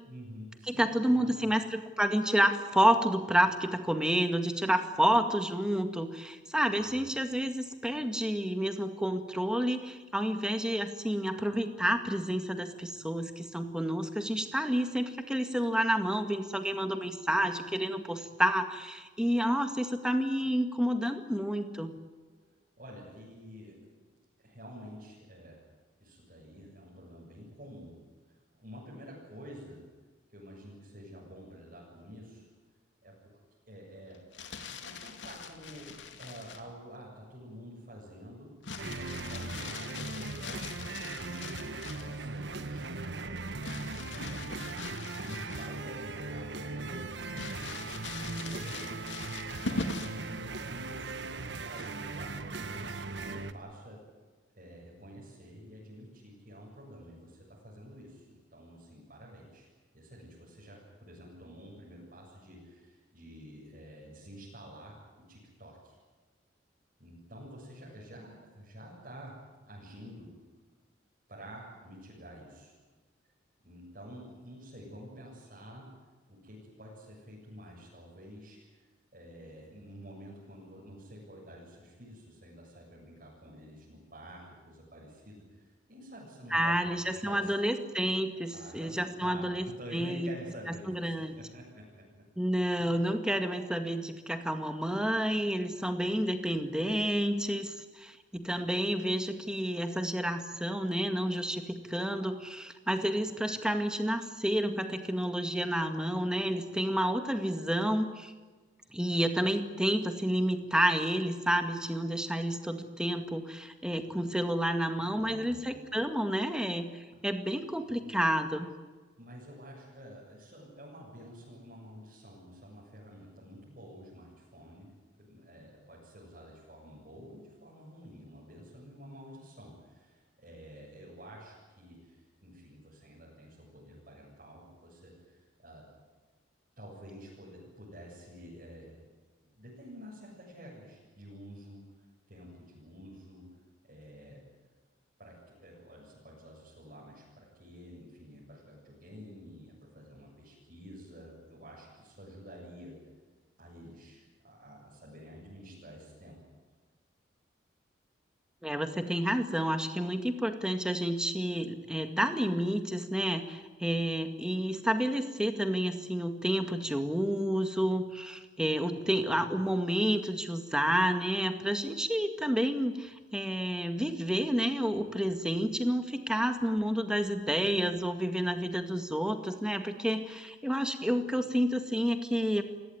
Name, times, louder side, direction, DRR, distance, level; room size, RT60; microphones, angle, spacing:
voice 1, 0.0-1.5 6.8-7.1 22.8-23.8 24.4-25.6 26.0-28.0 28.3-29.9 30.3-32.5 33.0-33.1 33.7-34.2 34.8-38.5 39.0-43.4 44.1-47.0 47.6-49.1 49.6-51.2 51.7-54.0 54.6-59.7 59.9-65.0 65.3-66.0 67.0-69.4 69.7-70.3 71.3-72.8 73.6-75.9 76.3-78.9 79.1-87.5 88.5-92.2 92.8-93.0 115.0-115.9 117.1-117.2 119.2-124.9 125.2-135.9 136.8-139.0 139.5-141.8 142.3-143.5 143.9-144.4 145.2-153.0 153.6-156.4, equal, 50° right, -5 dB, 7.7 m, -49 dB
voice 2, 0.7-21.9 86.5-89.7 89.9-90.3 90.7-91.3 92.4-108.3 108.9-118.7 158.6-182.6, equal, 5° right, 6 dB, 2.0 m, -30 dB
Crumpling crinkling, 34.1-36.7 38.6-42.2 43.6-46.0 46.4-46.5 47.3-50.3 51.7-52.2, left 3 dB, 80° left, 2.6 m, -41 dB
sound 1, 38.8-53.5, right 3 dB, 70° right, 1.4 m, -39 dB
29.0 x 17.5 x 9.5 m, 1.4 s
head